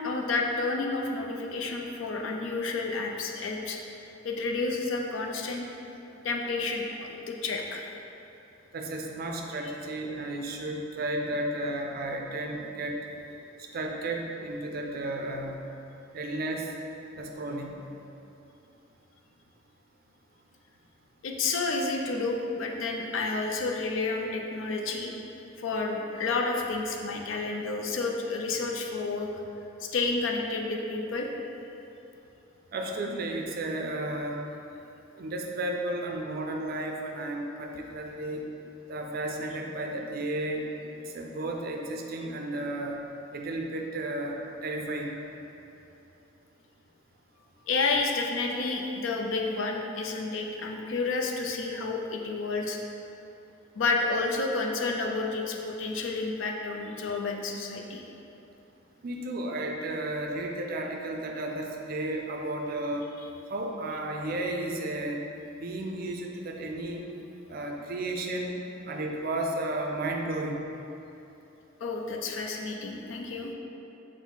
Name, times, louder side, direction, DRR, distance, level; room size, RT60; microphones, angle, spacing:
voice 1, 0.0-3.8 4.2-5.7 6.2-7.9 21.2-25.1 25.6-29.3 29.8-31.3 47.7-52.8 53.7-58.0 71.8-73.5, left 3 dB, 80° left, 1 dB, 0.5 m, -30 dB
voice 2, 8.7-13.0 13.7-15.6 16.1-16.7 17.2-17.8 32.7-34.4 35.2-38.4 38.9-40.7 41.0-42.9 43.3-45.2 59.0-63.1 63.5-65.2 65.5-67.0 67.5-68.6 68.9-70.6, right 1 dB, 50° right, 1 dB, 0.4 m, -33 dB
6.1 x 2.1 x 3.9 m, 2.8 s
head